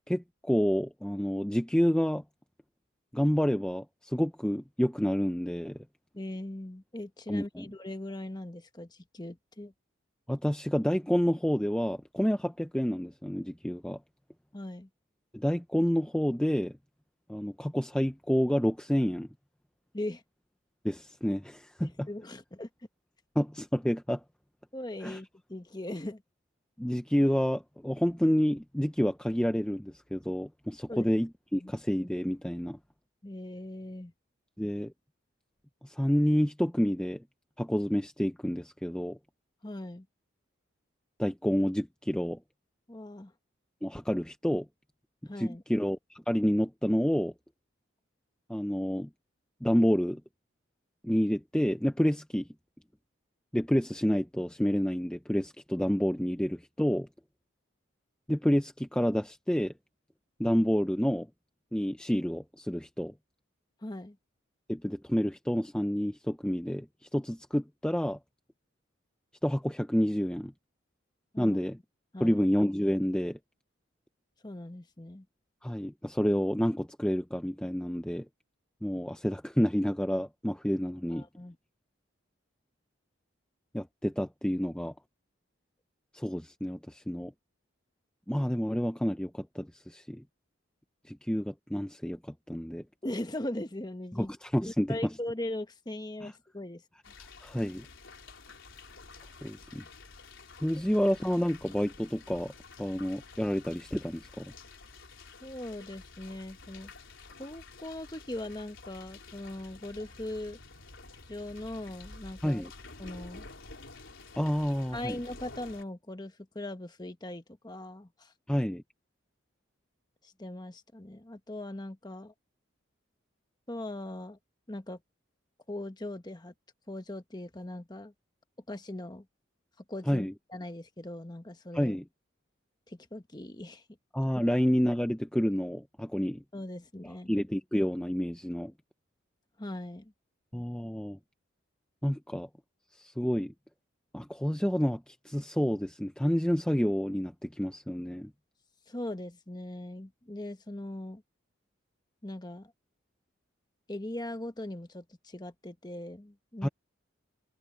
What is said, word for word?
結構、あの、時給が頑張ればすごく良くなるんで、えー、え、ちあの、なみにどれぐらいなんですか、時給って。私が大根の方では、米ははっぴゃくえんなんですよね、時給が。はい。大根の方で、あの、過去最高がろくせんえんえ、ですね。え、すごい、すそれが、ごい時給。時給は、本当に時期は限られるんですけど、もうそそうですこで一気にね。稼いでみたいな。えー、で、さんにんひと組で箱詰めしていくんですけど、はい。大根をじゅっキロわの測る人、あ、は10い。キロ測りに乗ったのを、あの、段ボールに入れて、で、プレス機でプレスしないと閉めれないんで、プレス機と段ボールに入れる人、で、プレス機から出して、段ボールのにシールをする人、はい。テープで留める人のさんにんひと組で、ひとつ作ったら、いち箱ひゃくにじゅうえん。なんあ、で、はい。取り分よんじゅうえんで、そうなんですね。はい、それを何個作れるかみたいなんで、もう汗だくになりながら、真冬なのにあ、やってたっていうのが、そうですね、私の。まあでもあれはかなり良かったですし、時給がなんせ良かったんで、そうですよね。すご時給く楽しんでました。最高でろくせんえんはすごいです。はい。そうですね。藤原さんはなんかバイトとか、あの、やられたりしてたんですか？そうですね。その、高校の時はなんか、その、ゴルフ場の、なんか、はい。その、ああ、はい。会員の方のゴルフクラブ拭いたりとかはい。してましたね。あとはなんか、あとは、なんか、工場では、工場っていうかなんか、お菓子の箱詰めはい。じゃないですけど、なんかそれ、はい。テキパキ、ああ、ライン に流れてくるのを箱にそうですね。入れていくようなイメージの。はい。ああ、なんか、すごい、あ、工場のはきつそうですね。単純作業になってきますよね。そうですね。で、その、なんか、エリアごとにもちょっと違ってて、はい。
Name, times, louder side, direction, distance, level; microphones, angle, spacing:
voice 1, 0.1-2.2 3.1-5.8 7.3-7.7 10.3-14.0 15.3-16.7 17.3-19.3 20.8-22.1 23.4-24.2 25.0-25.2 26.8-32.8 34.6-34.9 35.8-37.2 37.6-39.2 41.2-42.4 43.8-44.7 45.4-47.3 48.5-49.1 49.6-50.2 51.0-52.5 53.5-57.1 58.3-59.7 60.4-61.3 61.7-63.1 64.7-66.9 67.1-68.2 69.4-70.5 71.4-71.8 72.2-73.4 75.6-78.3 78.8-81.2 83.7-84.9 86.1-87.3 88.3-90.2 91.1-92.2 92.5-92.8 94.2-95.1 96.2-96.3 97.4-97.9 99.4-99.8 100.6-102.5 102.8-104.5 112.4-112.7 114.4-115.2 118.5-118.8 130.1-130.3 131.7-132.0 134.1-136.4 137.0-138.7 140.5-141.2 142.0-142.5 142.9-143.5 144.1-148.3 156.6-156.7, equal, 5° left, 0.6 m, -29 dB
voice 2, 6.1-9.7 14.5-14.9 19.9-20.2 21.8-22.7 24.7-26.2 30.9-31.1 31.6-31.7 33.2-34.1 39.6-40.1 42.9-43.3 45.3-45.6 63.8-64.2 71.3-71.6 72.1-72.4 74.4-75.2 81.1-81.6 93.0-94.3 94.6-96.8 100.8-100.9 105.4-106.9 107.4-110.6 111.3-112.6 113.0-113.5 114.9-118.3 120.2-122.3 123.7-124.4 124.7-125.0 125.7-126.5 126.9-128.1 128.7-129.3 129.9-132.0 132.9-133.8 136.5-137.4 139.6-140.1 148.9-151.2 152.2-152.7 153.9-156.7, left 1 dB, 20° left, 1.0 m, -40 dB
sound 1, 97.0-115.8, left 3 dB, 70° left, 3.8 m, -50 dB
head